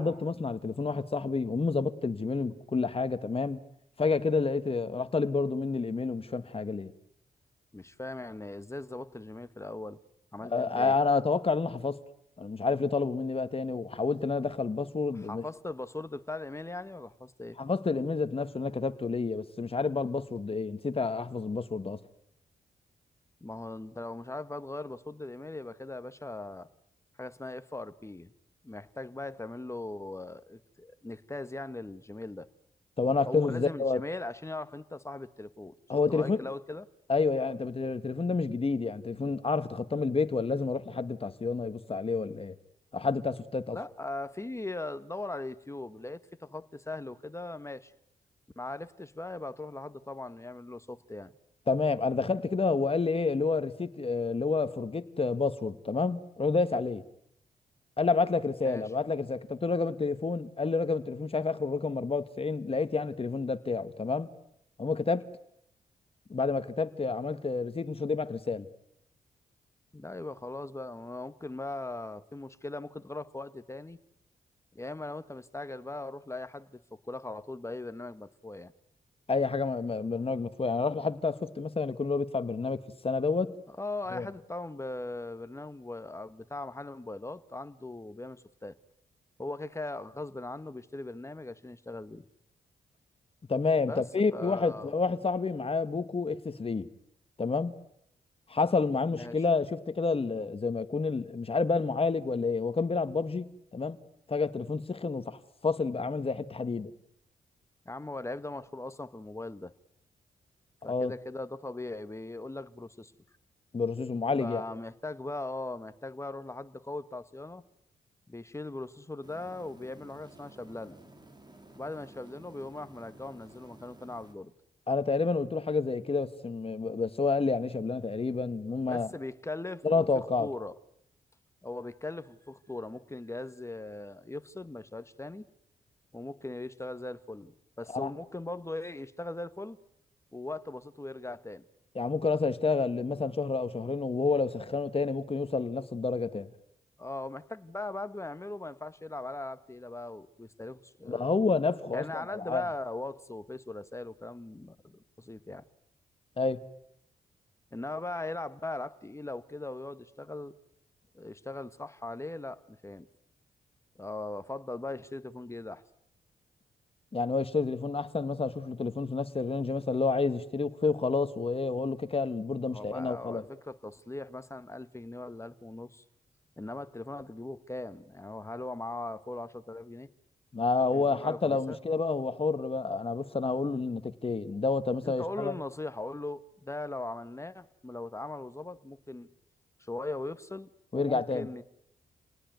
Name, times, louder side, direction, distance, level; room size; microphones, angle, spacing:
voice 1, 0.0-3.6 4.0-6.9 10.4-12.0 12.4-15.4 17.6-22.0 33.0-34.0 35.9-36.4 37.1-42.6 42.9-43.8 51.7-57.0 58.0-64.3 64.8-65.2 66.3-68.7 79.3-83.5 84.1-84.3 93.5-96.9 97.4-97.7 98.5-104.0 104.3-106.9 110.9-111.1 113.7-114.6 124.9-129.1 129.8-130.5 137.9-138.1 142.0-146.5 151.0-152.6 156.4-156.6 167.1-173.4 180.5-185.5 190.9-191.5, left 4 dB, 35° left, 1.9 m, -29 dB
voice 2, 7.7-10.0 10.3-10.9 15.1-17.6 23.4-26.7 27.2-28.3 28.6-32.5 33.3-36.9 43.7-47.9 48.5-51.3 58.6-58.8 69.9-74.0 74.7-78.7 83.7-88.8 89.4-92.2 93.8-94.0 94.3-94.9 99.1-99.4 107.8-109.7 110.8-113.1 114.4-117.6 118.3-121.0 121.7-124.5 128.9-130.7 131.6-135.5 136.1-139.8 140.3-141.6 147.0-151.3 151.9-155.6 157.7-160.5 161.1-163.1 163.9-165.8 172.7-176.0 176.6-180.1 180.9-181.8 185.0-189.3 189.8-191.6, left 2 dB, 15° left, 1.7 m, -39 dB
sound 1, 119.2-124.3, right 2 dB, 25° right, 4.6 m, -54 dB
28.5 x 19.0 x 9.5 m
cardioid pair, 60°, 16 cm